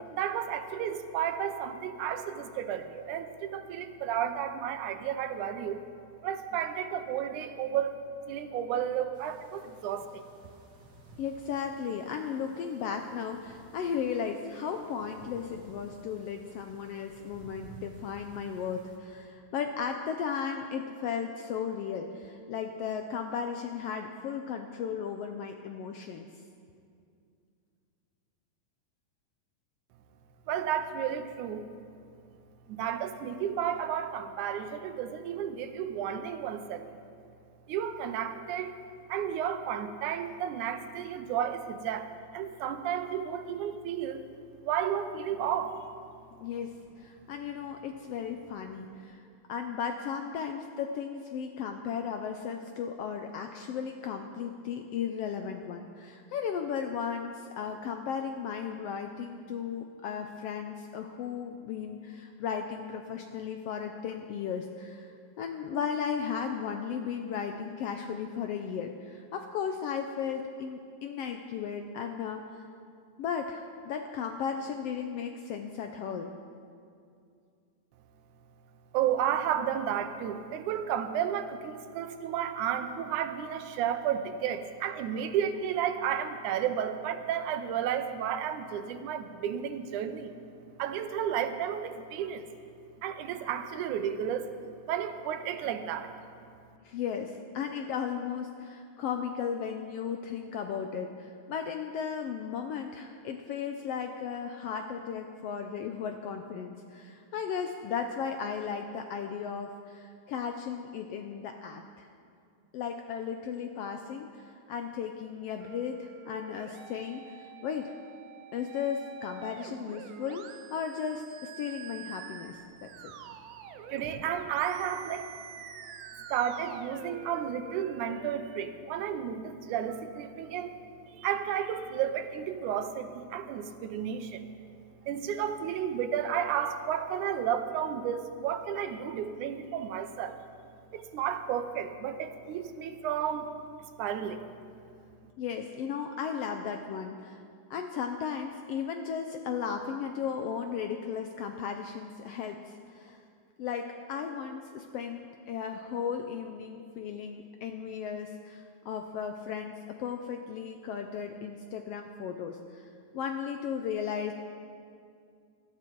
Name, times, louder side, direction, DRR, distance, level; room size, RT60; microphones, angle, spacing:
voice 1, 0.1-5.8 6.2-8.0 8.3-10.2 30.5-31.6 32.7-37.0 37.7-38.8 39.1-42.1 42.3-44.2 44.6-45.9 78.9-90.4 90.8-92.5 93.0-94.5 94.9-96.1 96.4-96.5 123.9-125.3 126.3-130.8 131.1-134.5 135.1-140.4 140.9-143.5 144.0-144.4, right 9 dB, 90° right, 9 dB, 2.2 m, -32 dB
sound 1, 9.1-19.0, right 1 dB, 45° right, 1.8 m, -55 dB
voice 2, 11.2-26.3 46.4-72.6 73.2-76.3 96.8-112.1 112.7-117.9 118.5-123.1 145.4-147.4 147.7-153.2 153.6-164.3, left 7 dB, 80° left, 5 dB, 1.4 m, -35 dB
sound 2, 115.6-128.6, right 7 dB, 70° right, 1.7 m, -47 dB
19.0 x 13.0 x 4.6 m, 2.4 s
omnidirectional pair, 3.4 m